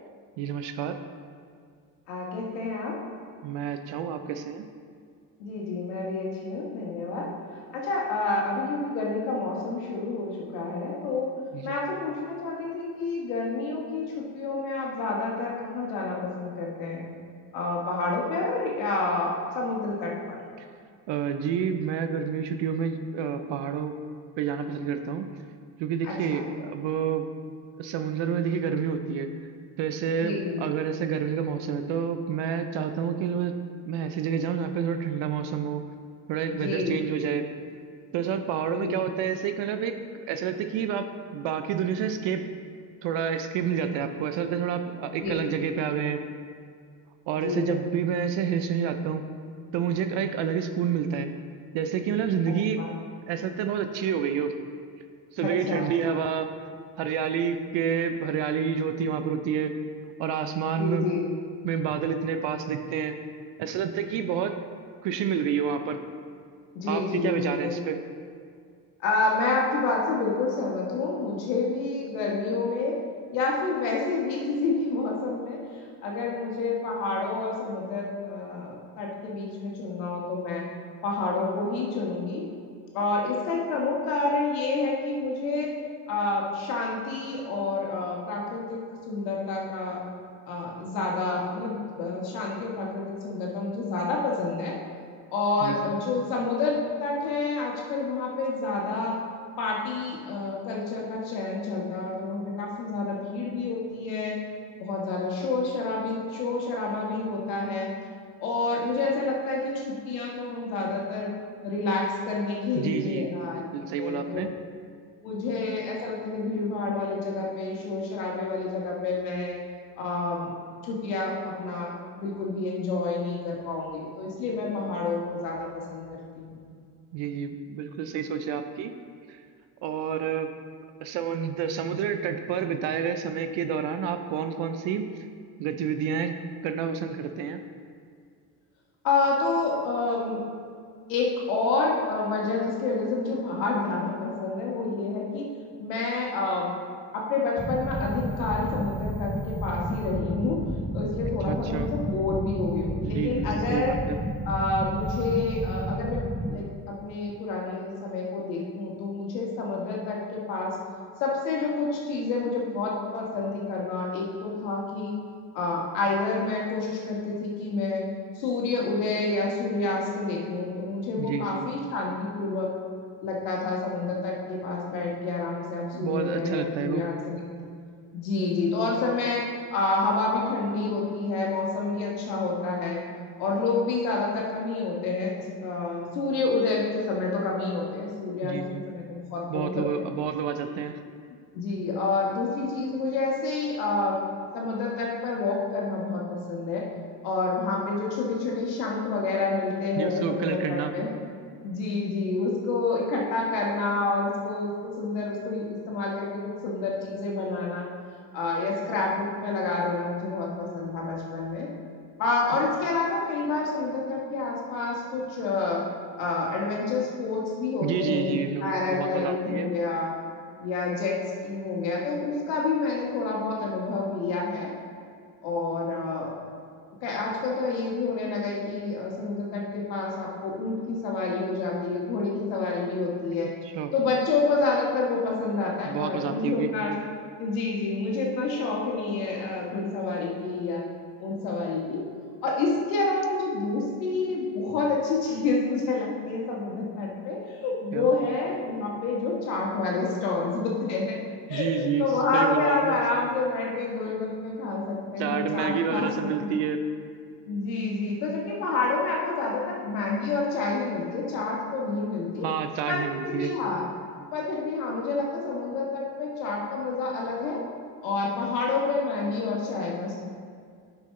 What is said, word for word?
जी नमस्कार। अ, कैसे हैं आप? मैं अच्छा हूँ, आप कैसे हैं? जी, जी, मैं भी अच्छी हूँ, धन्यवाद। अच्छा अ, अभी क्योंकि गर्मी का मौसम शुरू हो चुका है, तो जी, मैं जी। आपसे पूछना चाहती थी कि गर्मियों की छुट्टियों में आप ज़्यादातर कहाँ जाना पसंद करते हैं? अ, पहाड़ों पर या समुद्र तट पर? अ, जी, मैं गर्मियों की छुट्टियों में अ, पहाड़ों पे जाना पसंद करता हूँ, क्योंकि देखिए अच्छा। अब समुद्र में देखिए गर्मी होती है, तो ऐसे जी। अगर ऐसे गर्मी का मौसम है, तो मैं चाहता हूँ कि मतलब मैं ऐसी जगह जाऊँ, जहाँ पे थोड़ा ठंडा मौसम हो, थोड़ा एक वेदर जी। चेंज हो जाए। तो ऐसा पहाड़ों में क्या जी। होता है, ऐसे कि मतलब एक ऐसा लगता है कि आप बाकी दुनिया से एस्केप थोड़ा एस्केप मिल जाता है आपको। ऐसा लगता है थोड़ा आप अ, एक अलग जी। जगह पे आ गए हैं। और ऐसे जी। जब भी मैं ऐसे हिल स्टेशन जाता हूँ, तो मुझे एक एक अलग ही सुकून मिलता है। जैसे कि मतलब ज़िंदगी एक अच्छा। ऐसा लगता है बहुत अच्छी हो गई हो। सुबह की अच्छा, ठंडी अच्छा। हवा, हरियाली के हरियाली जो होती है वहाँ पर होती है और आसमान जी, जी। में बादल इतने पास दिखते हैं। ऐसा लगता है कि बहुत खुशी मिल गई है वहाँ पर। जी, आपके क्या जी, विचार हैं इस बिल्कुल। पे? अ, मैं आपकी बात से बिल्कुल सहमत हूँ। मुझे भी गर्मियों में या फिर वैसे भी किसी भी मौसम में अगर मुझे पहाड़ों और समुद्र अ, तट के बीच में चुनना हो तो मैं पहाड़ों को ही चुनूँगी। और इसका एक प्रमुख कारण ये है कि मुझे अ, शांति और अ, प्राकृतिक सुंदरता का अ, ज़्यादा मतलब अ, शांति और प्राकृतिक सुंदरता मुझे ज़्यादा पसंद है। जी, और जी। जो समुद्र तट है, आजकल वहाँ पे ज़्यादा पार्टी अ, कल्चर का चलन चल रहा है और तो वहाँ पे काफ़ी ज़्यादा भीड़ भी होती है, बहुत ज़्यादा शोर-शराबी शोर-शराबा भी होता है। और मुझे ऐसा लगता है कि छुट्टियाँ तो हम ज़्यादातर रिलैक्स करने के जी, जी। लिए अ, बिल्कुल सही लेते हैं, बोला आपने। तो मुझे ऐसा लगता है कि भीड़-भाड़ वाली जगह पे, शोर-शराबे वाली जगह पे मैं अ, छुट्टियाँ अपना बिल्कुल भी एन्जॉय नहीं कर पाऊँगी, तो इसलिए मैं पहाड़ों को ज़्यादा पसंद करती हूँ। जी, जी। बिल्कुल सही सोच है आपकी। और समुद्र समुद्र तट पर बिताए गए समय के दौरान आप कौन-कौन सी गतिविधियाँ करना पसंद करते हैं? अ, तो अम, एक और अ, वजह जिसकी वजह से मुझे बाहर जाना पसंद है, वो ये है कि मैं अ, अपने बचपन में अधिक काल समुद्र तट के पास ही रही हूँ, तो इसलिए अच्छा, थोड़ा-सा मैं अच्छा। उनसे बोर भी हो गई हूँ। जी, लेकिन जी, सही अगर बात है। अ, मुझे अ, अगर मैं लाइक अपने पुराने समय को देखूँ, तो मुझे समुद्र तट के पास सबसे जो कुछ चीज़ें मुझे बहुत पसंद थी करना, एक तो था कि अ, आइदर मैं कोशिश करती थी कि मैं सूर्य उदय या सूर्यास्त देखूँ, तो मुझे वो जी, जी। काफ़ी शांतिपूर्वक लगता था समुद्र तट के पास बैठ के आराम से आप बहुत सूर्योदय अच्छा या लगता है वो। सूर्यास्त देखते हैं। जी, जी, तो और समय अ, हवा भी ठंडी होती है, मौसम भी अच्छा होता है और लोग भी ज़्यादातर कम ही होते हैं। इस अ, सूर्य उदय के समय तो कम ही होते हैं, जी, सूर्यास्त के जी। समय तो बहुत लोग बहुत लोग होते हैं। बहुत लोग आ जाते हैं। जी, और दूसरी चीज़ मुझे ऐसे ही अ, समुद्र तट पर वॉक करना बहुत पसंद है और वहाँ पे जो छोटे-छोटे शंख वग़ैरह मिलते जी, हैं उसको समुद्र कलेक्ट तट करना। में जी, जी, उसको इकट्ठा करना और उसको उसको सुंदर उसको इस्तेमाल करके कुछ सुंदर चीज़ें बनाना अ, या स्क्रैप बुक में लगा देना मुझे बहुत पसंद था बचपन में। अ, और इसके अलावा कई बार समुद्र तट के आस-पास कुछ अ अ, एडवेंचर स्पोर्ट्स भी जी, होते जी, हैं, जी। जैसे बहुत मज़ा पैराग्लाइडिंग आती हो है। गया या जेट स्कीइंग हो गया, तो उसका भी मैंने थोड़ा बहुत अनुभव लिया है और अ, क आजकल तो ये भी होने लगा है कि अ, समुद्र तट के पास आपको ऊँट की सवारी हो जाती है, घोड़े की सवारी भी होती है। अच्छा, तो बच्चों को ज़्यादातर वो पसंद आता है, बहुत मज़ा हालाँकि आती मुझे होगी। उतना जी, जी, मुझे इतना शौक नहीं है अ, घुड़सवारी की या ऊँट सवारी की। और इसके अलावा मुझे दूसरी बहुत अच्छी चीज़ मुझे लगती है समुद्र तट पे, क्या? वो है वहाँ पे जो चाट वाले स्टॉल्स होते हैं। जी, जी, तो वहाँ सही पे बोला आप आपने। आराम से बैठ के गोलगप्पे खा सकते हैं, चाट, चाट मैगी खा वग़ैरह सब सकते हैं। मिलती है। जी, जी, तो जबकि पहाड़ों में आपको ज़्यादातर मैगी और चाय ही मिलती है, चाट तो नहीं मिलती। हाँ, चाट पर नहीं फिर मिलती भी है। हाँ, पर फिर भी हाँ, मुझे लगता है समुद्र तट पे चाट का मज़ा अलग है और पहाड़ों पे मैगी और चाय का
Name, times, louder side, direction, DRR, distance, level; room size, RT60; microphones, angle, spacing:
voice 1, 0.4-1.0 3.4-4.6 11.5-11.8 21.1-24.0 24.4-25.3 25.8-27.3 27.8-29.3 29.8-33.6 33.9-35.8 36.3-37.5 38.1-40.0 40.3-42.5 43.0-46.2 47.3-49.2 49.7-51.3 51.7-52.8 53.3-54.5 55.3-56.5 57.0-59.8 60.2-61.1 61.6-63.2 63.6-64.6 65.0-66.0 66.9-68.0 95.6-95.9 112.7-113.4 113.7-114.5 127.1-128.9 129.3-129.4 129.8-130.5 131.0-135.1 135.6-136.4 136.6-137.6 151.4-151.9 153.0-154.2 171.2-171.7 175.9-177.1 188.4-188.8 189.5-191.0 200.0-200.9 212.5-212.7 217.8-219.7 233.7-233.9 235.8-236.7 247.9-248.1 251.5-252.1 252.3-253.0 255.2-256.8 262.4-263.5, right 7 dB, 65° right, 8 dB, 0.8 m, -29 dB
voice 2, 2.1-3.0 5.4-7.3 7.7-11.3 11.6-17.0 17.5-20.4 26.0-26.4 30.1-30.6 36.5-37.0 38.8-38.9 45.2-45.3 47.4-47.7 52.8-52.9 55.4-55.8 60.8-61.2 66.7-67.8 69.0-73.0 73.3-80.6 81.0-82.4 82.9-85.7 86.1-90.0 90.5-94.7 95.3-99.2 99.6-104.3 104.8-107.9 108.4-111.3 111.6-113.6 114.0-114.4 115.2-119.5 120.0-120.5 120.8-126.6 139.0-140.4 141.1-145.5 145.8-146.7 147.1-154.0 154.4-160.8 161.2-165.1 165.5-168.0 168.3-172.7 173.2-177.4 178.1-183.0 183.4-185.3 185.6-188.6 188.9-190.1 191.5-194.2 194.5-196.8 197.2-201.1 201.6-207.9 208.3-211.7 212.2-215.8 216.2-220.1 220.6-224.7 225.4-226.3 227.0-233.5 233.9-236.9 237.4-240.8 241.2-242.0 242.4-251.2 251.5-256.5 257.5-262.5 262.9-263.9 264.3-267.6 268.0-270.1, left 3 dB, 85° left, -2 dB, 1.7 m, -28 dB
space ship atmos, 147.6-156.6, right 1 dB, 5° right, 0.5 m, -31 dB
9.5 x 6.3 x 3.2 m, 2.1 s
hypercardioid pair, 70°, 48 cm